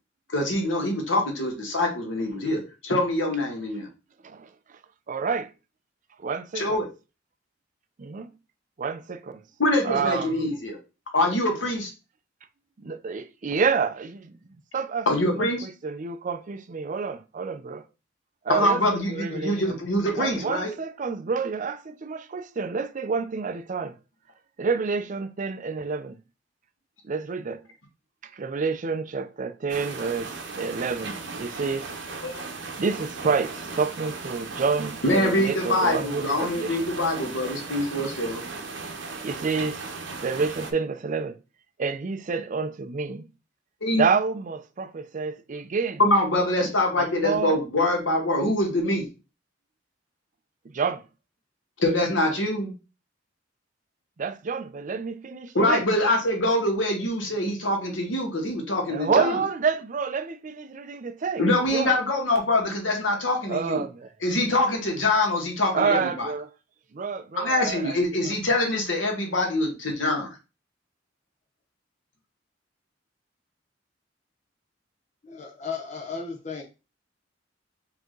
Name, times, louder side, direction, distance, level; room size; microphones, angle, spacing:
voice 1, 0.3-3.9 6.5-6.8 9.6-10.8 11.1-11.9 15.0-15.7 18.5-20.7 32.2-32.4 35.0-38.4 43.8-44.0 46.0-49.1 51.8-52.7 55.5-59.3 61.4-63.8 64.2-66.3 67.4-70.3, left 1 dB, 85° left, 1.5 m, -24 dB
voice 2, 5.1-5.5 6.2-6.8 8.0-8.3 8.8-9.4 9.8-10.5 12.8-14.4 14.7-17.8 18.4-19.8 20.1-24.0 24.6-26.2 27.0-27.6 28.2-32.2 32.8-36.8 39.2-39.9 40.2-41.4 41.8-43.3 43.9-46.0 47.0-47.6 50.7-51.0 54.2-55.8 58.9-61.5 61.7-61.9 63.5-64.1 65.7-66.5 66.9-68.3, right 5 dB, 45° right, 0.5 m, -28 dB
sound 1, 29.7-40.7, right 4 dB, 65° right, 1.0 m, -37 dB
voice 3, 75.2-76.6, left 5 dB, 40° left, 0.7 m, -35 dB
4.8 x 2.9 x 3.8 m
head